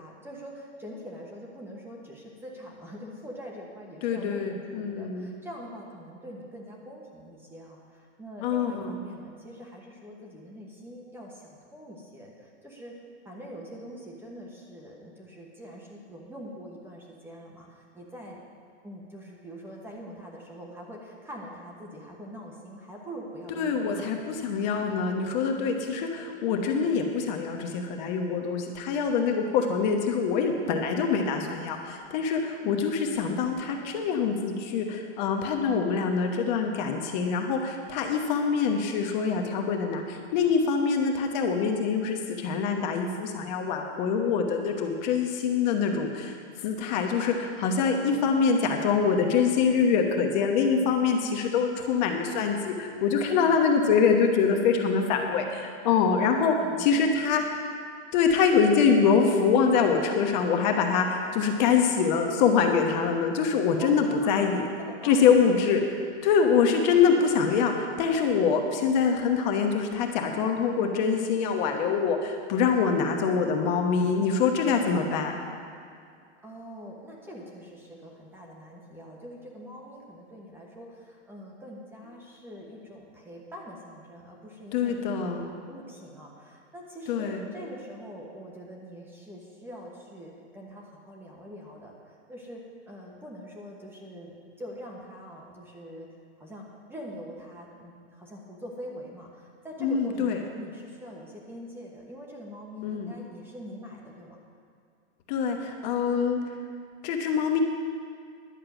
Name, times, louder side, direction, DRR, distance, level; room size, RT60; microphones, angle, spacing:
voice 1, 0.0-12.9 13.2-18.4 18.8-24.3 32.6-32.9 56.4-57.2 63.7-65.4 67.0-67.3 76.4-85.3 85.6-96.1 96.4-104.4, equal, 5° right, -3 dB, 1.2 m, -43 dB
voice 2, 4.0-5.3 8.4-9.0 23.6-56.5 56.8-57.4 58.1-64.7 65.0-65.8 66.2-75.4 84.7-85.5 87.1-87.4 99.8-100.4 102.8-103.1 105.3-106.4 107.0-107.6, left 6 dB, 40° left, 3 dB, 1.1 m, -25 dB
11.0 x 6.6 x 8.9 m, 2.4 s
supercardioid pair, 160°, 36 cm